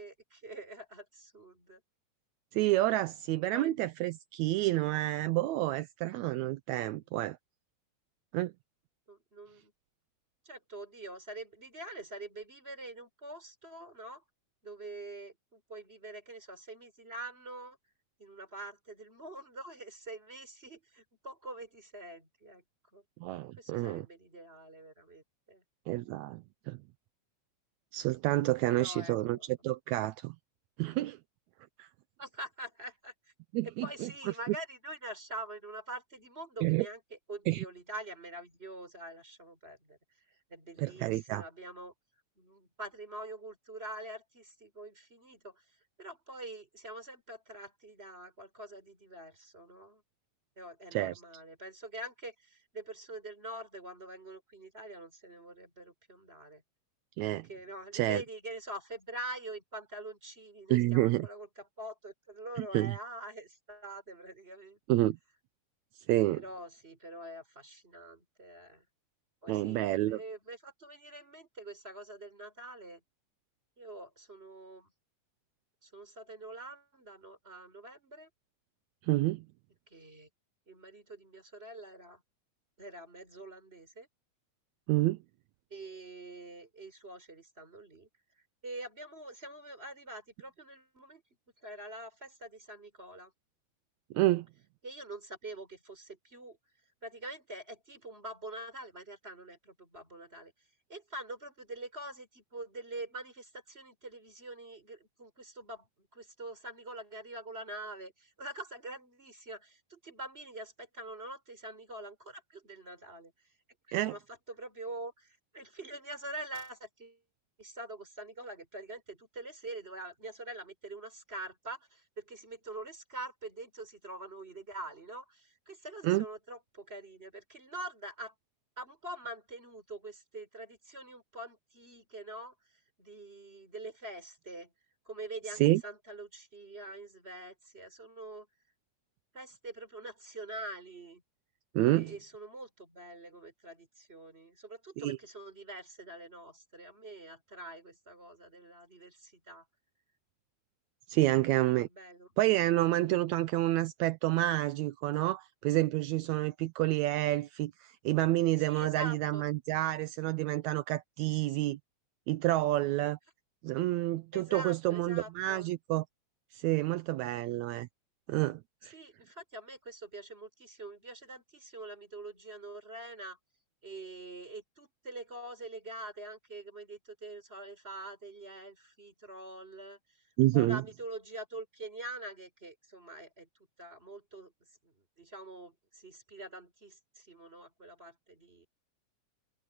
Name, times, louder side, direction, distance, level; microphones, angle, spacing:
voice 1, 0.0-1.8 3.5-3.8 9.1-9.7 10.5-14.2 14.6-17.8 18.2-22.6 22.9-23.0 23.6-25.6 28.7-29.5 32.2-33.1 33.8-37.0 37.3-40.0 40.5-41.9 42.4-45.6 46.0-50.0 50.6-56.6 57.5-65.0 66.3-68.8 69.4-73.0 73.8-74.9 75.8-78.3 79.9-80.3 80.7-82.2 82.8-84.1 85.7-88.1 88.6-91.2 91.6-93.3 94.8-96.6 97.0-100.5 100.9-113.3 113.9-114.2 114.5-117.2 117.6-128.3 128.8-132.5 133.0-134.7 135.1-138.5 139.3-141.2 141.8-149.6 151.9-152.3 158.7-159.4 161.3-161.6 164.3-165.7 168.9-173.4 173.8-180.0 180.5-183.5 183.8-184.5 184.8-188.7, right 2 dB, 20° right, 5.2 m, -45 dB
voice 2, 2.5-7.4 8.3-8.5 23.2-24.1 25.9-26.8 27.9-30.4 30.8-31.2 31.8-31.9 33.5-34.6 36.6-36.9 37.5-37.6 40.8-41.4 50.9-51.1 57.2-57.5 57.9-58.2 60.7-61.3 62.6-63.0 64.9-65.2 66.1-66.4 69.5-70.2 79.0-79.4 84.9-85.2 94.1-94.5 113.9-114.1 126.0-126.3 135.6-135.8 141.7-142.1 145.0-145.2 151.1-151.9 152.4-161.8 162.3-163.2 163.6-166.1 166.5-167.9 168.3-168.9 180.4-180.8, right 17 dB, 80° right, 1.9 m, -29 dB
omnidirectional pair, 3.4 m